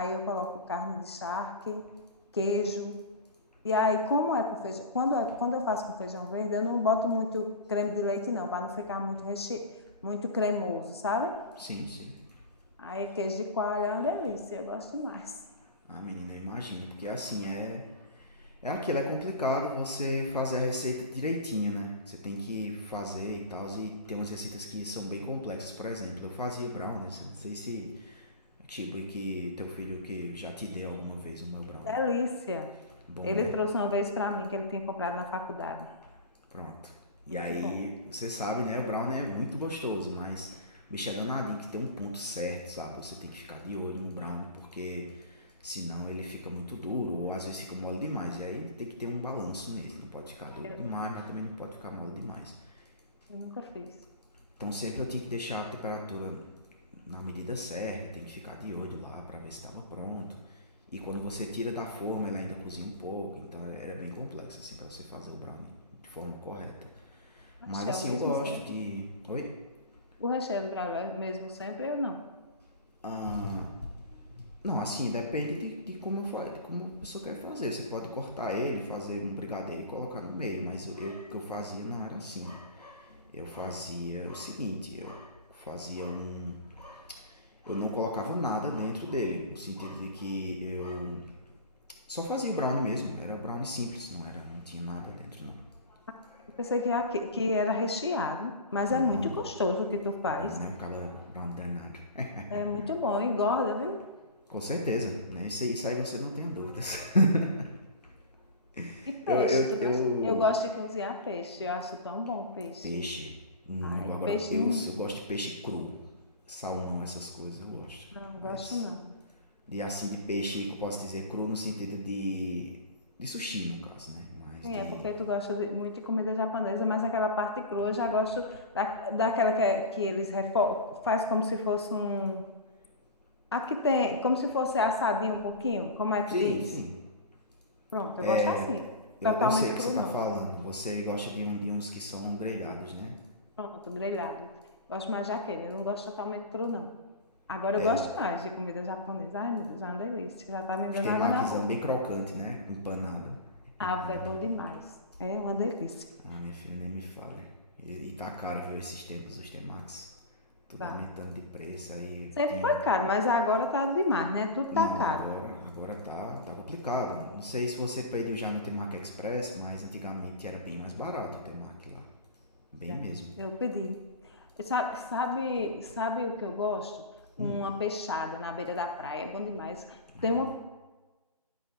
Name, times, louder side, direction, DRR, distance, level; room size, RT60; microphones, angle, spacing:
voice 1, 0.0-1.8 2.3-2.9 3.6-9.6 10.0-11.3 12.8-15.3 31.8-32.7 33.2-35.9 37.3-37.7 50.6-50.8 53.3-53.9 67.6-68.6 70.2-72.2 96.6-100.5 102.5-104.0 109.1-109.6 110.2-113.0 113.8-114.8 118.1-119.1 124.6-128.5 128.7-130.8 131.0-132.4 133.5-136.6 137.9-138.8 139.2-140.1 143.6-144.5 144.9-146.9 147.5-151.6 153.8-154.8 155.2-155.9 160.8-161.0 162.4-165.3 172.9-173.0 173.4-174.0 174.6-177.0 177.4-179.8 180.2-180.5, left 3 dB, 40° left, 6 dB, 0.8 m, -30 dB
voice 2, 11.6-12.1 15.9-17.8 18.6-27.9 28.7-31.9 33.1-33.5 36.5-36.7 37.3-40.5 40.9-44.5 44.7-45.1 45.6-52.4 54.6-56.4 57.1-60.2 60.9-65.7 66.1-66.7 67.7-69.5 73.0-73.7 74.4-83.0 83.3-85.3 85.7-87.0 87.6-91.2 92.1-95.5 98.9-99.5 100.3-102.9 104.5-107.5 108.8-110.4 112.8-113.3 113.7-115.9 116.5-118.0 118.4-118.8 119.7-122.7 123.2-125.1 136.3-136.9 138.2-138.7 139.2-143.1 147.7-148.0 151.0-153.4 153.8-154.5 156.2-157.4 157.8-160.1 160.7-162.8 164.7-172.0 172.8-173.3 177.4-177.6 180.1-180.6, left 1 dB, 85° left, 2 dB, 1.5 m, -34 dB
11.0 x 5.8 x 4.5 m, 1.2 s
figure-of-eight pair, 165°, 20 cm